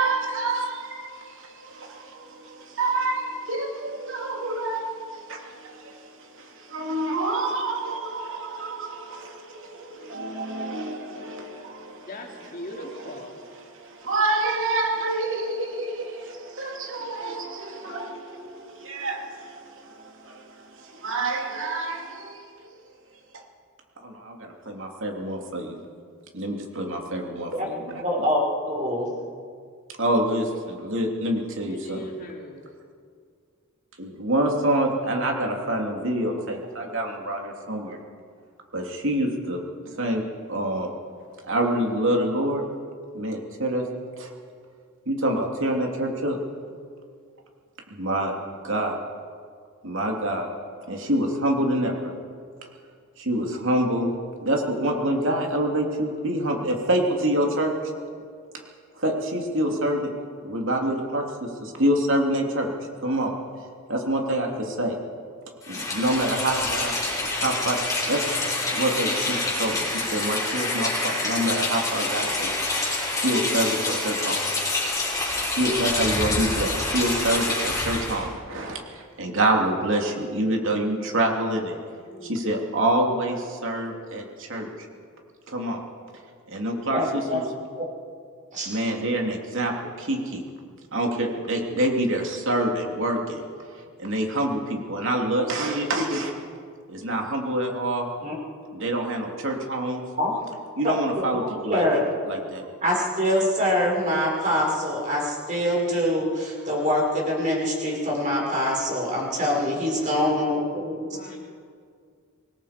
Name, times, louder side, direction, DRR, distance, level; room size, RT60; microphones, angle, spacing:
voice 1, 0.0-22.7 23.3-23.4 24.0-25.8 26.3-28.0 30.0-32.1 34.0-38.0 38.7-39.6 39.8-40.9 41.4-42.6 43.1-43.9 44.2-44.3 45.0-46.4 47.9-48.4 48.6-49.0 49.8-50.5 50.9-52.1 53.2-54.1 54.4-57.9 58.9-60.1 60.4-62.7 63.0-63.3 63.9-65.0 65.7-68.3 68.7-72.7 73.2-74.5 75.6-81.8 82.2-84.7 85.5-85.8 86.5-87.4 88.6-90.5 90.9-93.5 93.7-96.3 96.9-98.1 98.7-100.0 100.8-101.9 102.3-102.7, right 1 dB, 60° right, 1 dB, 3.1 m, -27 dB
voice 2, 12.0-13.3 31.7-32.6 82.0-82.4 109.1-109.2 109.5-109.6 110.0-110.1 111.0-111.4, left 1 dB, 40° left, 1 dB, 3.1 m, -39 dB
voice 3, 28.0-29.1 86.9-87.4 88.5-88.7 98.2-98.3 100.2-100.3 101.2-101.3 101.7-102.0 102.8-111.1, equal, 35° right, -2 dB, 5.7 m, -24 dB
Rain, 65.6-78.2, left 2 dB, 15° left, 6.0 m, -27 dB
25.5 x 20.5 x 5.2 m, 2.1 s
head